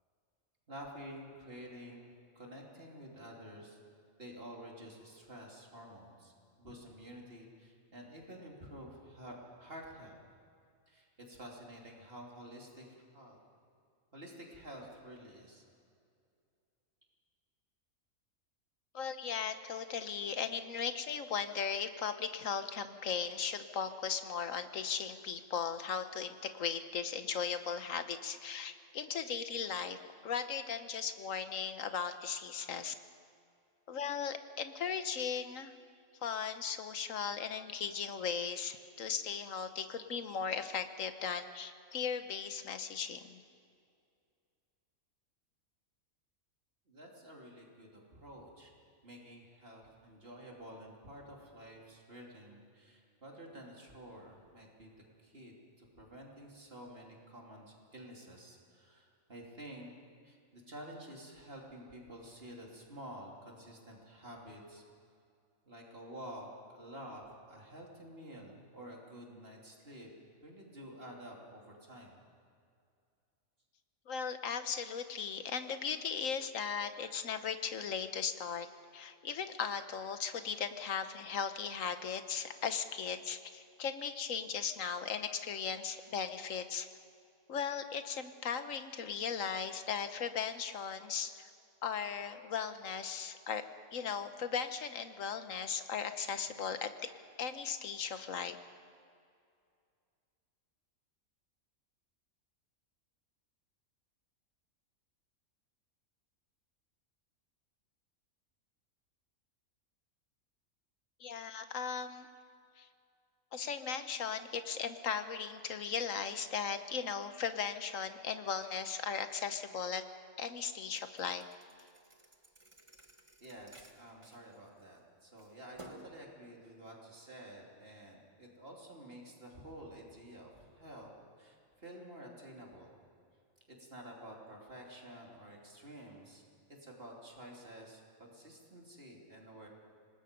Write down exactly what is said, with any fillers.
Laughing, creating, connecting with others, they all reduce stress hormones, boost immunity, and even improve heart, heart health. It's fascinating how holistic, uh, holistic health really is. Well, yeah, totally. And it makes me wonder if public health campaigns should focus more on teaching people how to integrate these enjoyable habits into daily life rather than just warning about diseases. Well, encouraging fun, social, and engaging ways to stay healthy could be more effective than fear based messaging. That's a really good approach, making health enjoyable and part of life's rhythm rather than a chore might be the key to preventing so many common illnesses. I think the challenge is helping people see that small, consistent habits like a walk, a laugh, a healthy meal, or a good night's sleep really do add up over time. Well, absolutely. And the beauty is that it's never too late to start. Even adults who didn't have healthy habits as kids can make changes now and experience benefits. Well, it's empowering to realize that preventions are wellness are you know, prevention and wellness are accessible at the, any stage of life. Yeah, um as I mentioned, it's empowering to realize that, you know, prevention and wellness are accessible at any stage of life. Yes, I'm sorry about that. So, yeah, I totally agree with what you said, and it also makes the whole idea of health feel more attainable. It's not about perfection or extremes, it's about choices, consistency, and awareness.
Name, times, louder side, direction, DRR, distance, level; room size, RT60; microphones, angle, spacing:
voice 1, 0.7-3.8 4.2-6.3 6.6-10.2 10.9-13.4 14.1-15.6 46.9-48.7 49.0-54.9 55.2-59.9 60.2-64.8 65.6-70.1 70.4-72.2 123.4-131.1 131.4-132.9 133.7-136.4 136.7-139.7, equal, 45° right, -1 dB, 3.2 m, -50 dB
voice 2, 18.9-32.9 33.9-35.7 36.2-43.4 74.1-78.7 78.9-86.9 87.5-91.5 91.8-93.6 93.9-97.1 97.4-98.6 111.2-112.3 112.8-112.9 113.5-120.0 120.4-121.4, left 6 dB, 70° left, 10 dB, 1.4 m, -37 dB
Thump thud, 121.0-125.0 125.4-126.2, right 2 dB, 25° right, 1.4 m, -56 dB
26.5 x 19.0 x 5.2 m, 2.4 s
omnidirectional pair, 1.4 m